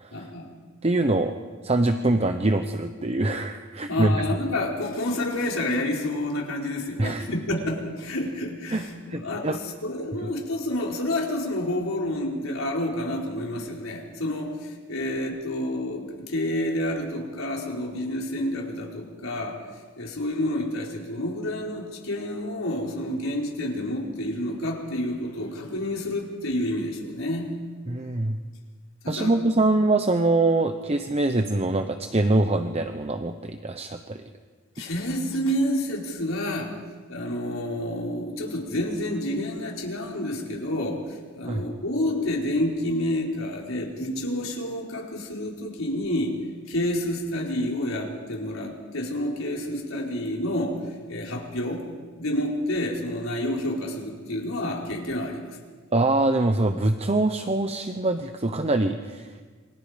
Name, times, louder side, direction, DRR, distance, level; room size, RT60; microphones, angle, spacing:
voice 1, 0.1-0.5 3.9-8.9 9.2-19.6 20.0-27.5 29.0-29.3 34.8-36.7 37.1-46.3 46.7-50.8 51.1-51.9 52.2-55.6, left 1 dB, 80° left, -1 dB, 4.5 m, -29 dB
voice 2, 0.8-1.3 1.6-4.2 7.0-7.2 8.7-8.8 9.1-9.6 10.2-10.3 27.9-28.4 29.1-34.2 34.8-34.9 41.5-41.6 55.9-59.3, right 2 dB, 30° right, 7 dB, 1.0 m, -24 dB
28.0 x 26.0 x 5.2 m, 1.5 s
head